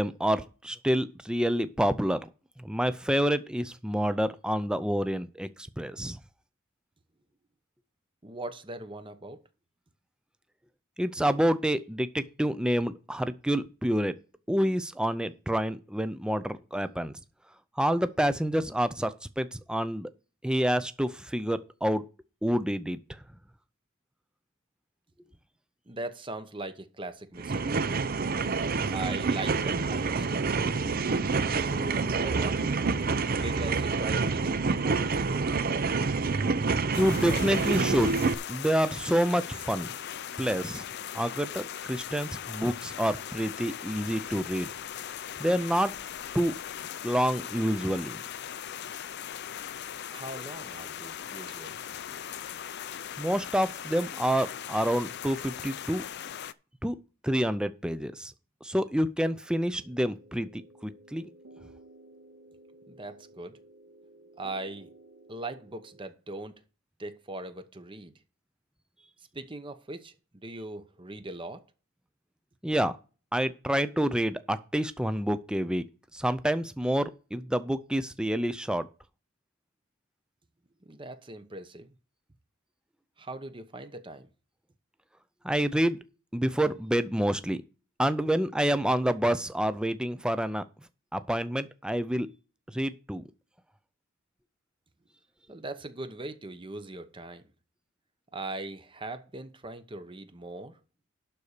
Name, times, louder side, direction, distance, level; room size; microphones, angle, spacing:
voice 1, 0.0-2.3 2.6-5.5 5.8-6.2 11.0-14.1 14.5-17.1 17.8-20.1 20.4-22.0 22.4-23.0 37.0-38.1 38.5-39.9 40.4-40.8 41.1-44.7 45.4-45.9 46.3-46.5 47.0-48.2 53.2-56.0 56.8-57.0 57.2-58.3 58.6-60.5 60.8-61.2 72.6-72.9 73.3-75.9 76.1-78.9 85.4-86.0 86.3-87.6 88.0-90.6 91.1-92.3 92.7-93.2, equal, 5° right, 0.5 m, -28 dB
voice 2, 8.2-9.4 25.9-27.8 28.9-30.5 31.5-32.6 33.3-35.6 50.1-51.8 62.9-63.6 64.4-64.9 65.3-66.5 67.0-68.1 69.3-71.6 80.9-81.9 83.2-84.3 95.5-97.4 98.3-100.8, right 2 dB, 25° right, 0.9 m, -40 dB
sound 1, 27.4-38.3, right 4 dB, 45° right, 0.6 m, -27 dB
sound 2, 36.9-56.5, left 9 dB, 50° left, 0.5 m, -39 dB
sound 3, 59.5-66.0, right 2 dB, 90° right, 2.5 m, -55 dB
11.5 x 4.2 x 6.6 m
head